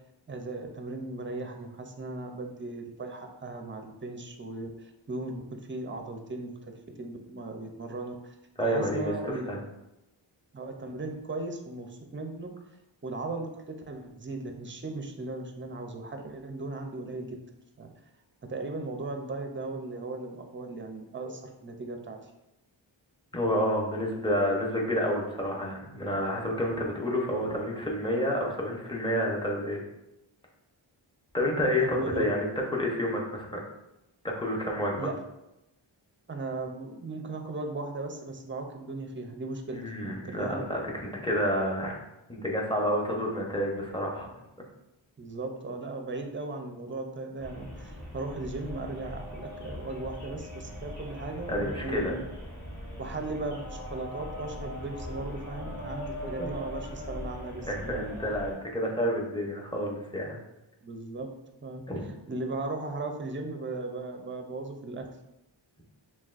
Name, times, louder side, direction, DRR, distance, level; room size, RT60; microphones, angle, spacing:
voice 1, 0.3-8.4 8.6-9.5 10.5-12.5 13.0-17.3 17.8-17.9 18.5-22.3 31.6-32.3 35.0-35.1 36.3-40.7 45.2-52.2 53.0-58.1 60.8-61.3 61.6-65.1, right 2 dB, 25° right, 4 dB, 0.5 m, -37 dB
voice 2, 8.6-9.6 23.3-29.8 31.3-32.4 32.7-33.6 34.2-35.1 39.7-42.0 42.3-44.3 51.5-52.1 56.4-56.5 57.7-60.4 61.9-62.1, equal, 10° left, -2 dB, 0.8 m, -29 dB
sound 1, 47.4-58.5, left 1 dB, 35° left, 1.2 m, -40 dB
5.8 x 2.3 x 2.5 m, 0.91 s
wide cardioid pair, 55°, 48 cm